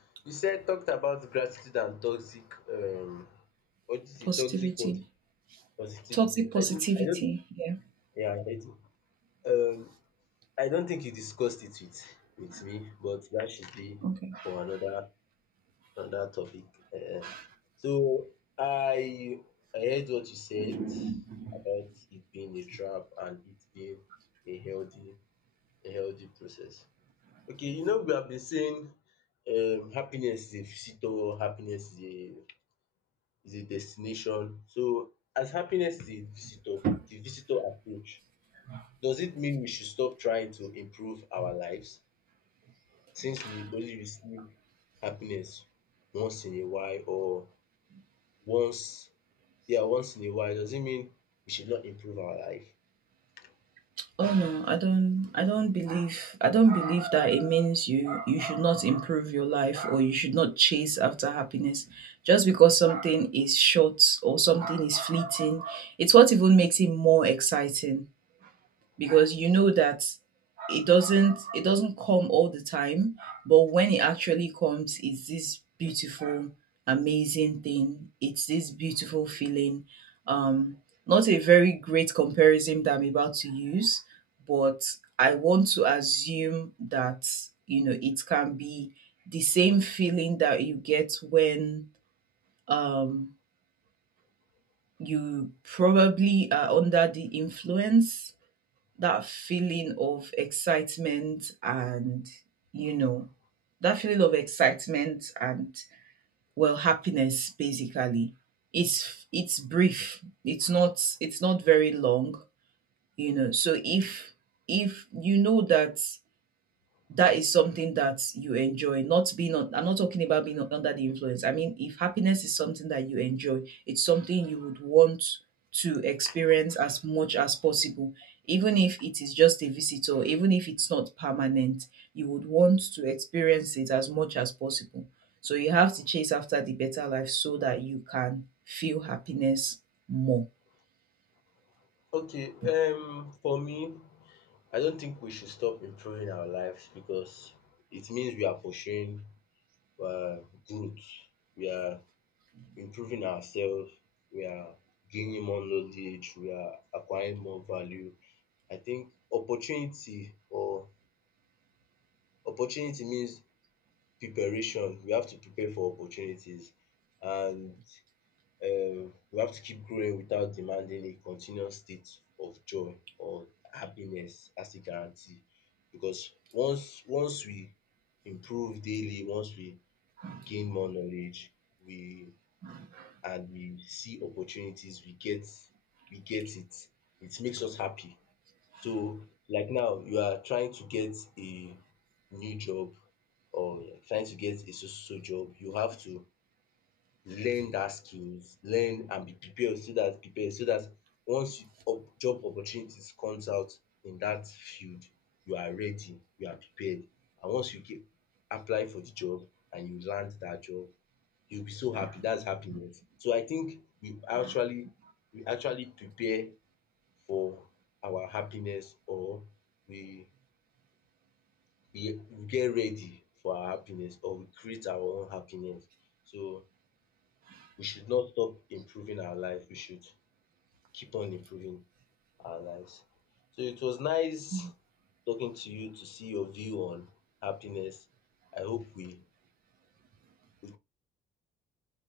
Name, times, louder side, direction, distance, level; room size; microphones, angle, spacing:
voice 1, 0.2-3.4 3.9-5.0 5.8-7.3 8.2-8.8 9.4-9.9 10.6-14.0 14.4-15.1 16.0-17.3 17.8-18.3 18.6-19.5 19.7-21.1 21.5-21.8 22.1-24.0 24.5-25.1 25.8-26.8 27.5-28.9 29.5-32.4 33.4-35.1 35.4-36.8 37.2-38.2 39.0-42.0 43.1-44.5 45.0-45.6 46.1-47.5 48.4-49.1 49.7-51.1 51.5-52.7 53.4-53.5 126.2-126.4 142.1-144.4 144.7-147.6 147.9-149.2 150.0-151.3 151.6-152.0 152.8-154.0 154.3-154.7 155.1-158.1 158.7-160.9 162.4-163.4 164.2-166.7 167.2-168.0 168.6-173.5 173.7-175.4 176.0-177.7 178.3-179.8 180.5-181.5 181.8-182.3 183.2-185.6 186.1-186.9 187.2-188.1 188.8-191.8 192.3-192.9 193.5-196.2 197.3-200.9 201.3-203.8 204.0-205.1 205.5-207.0 207.4-208.0 208.5-209.5 209.7-210.9 211.5-214.9 215.3-216.5 217.3-217.7 218.0-219.4 219.9-220.2 221.9-223.2 223.4-225.8 226.3-226.6 227.8-230.1 230.9-231.8 232.4-233.0 233.6-234.7 235.3-237.1 237.4-238.0 238.5-239.2 240.6-240.8, left 9 dB, 75° left, 0.8 m, -34 dB
voice 2, 4.3-5.0 6.1-7.8 12.5-12.6 14.0-14.5 17.2-17.4 20.6-21.6 36.8-37.0 38.7-38.8 43.4-43.6 54.0-68.0 69.0-70.2 70.6-76.5 76.9-80.0 80.3-80.7 81.1-84.0 84.5-88.9 89.3-91.9 92.7-93.3 95.0-98.3 99.0-102.4 102.7-103.3 103.8-105.8 106.6-108.3 108.7-110.2 110.4-112.4 113.2-114.3 114.7-116.2 117.1-125.4 125.7-131.8 132.1-135.0 135.4-139.8 140.1-140.5 180.2-180.4 182.6-183.1 234.5-234.6, right 7 dB, 60° right, 0.9 m, -26 dB
4.2 x 2.6 x 3.1 m
cardioid pair, 110°, 17 cm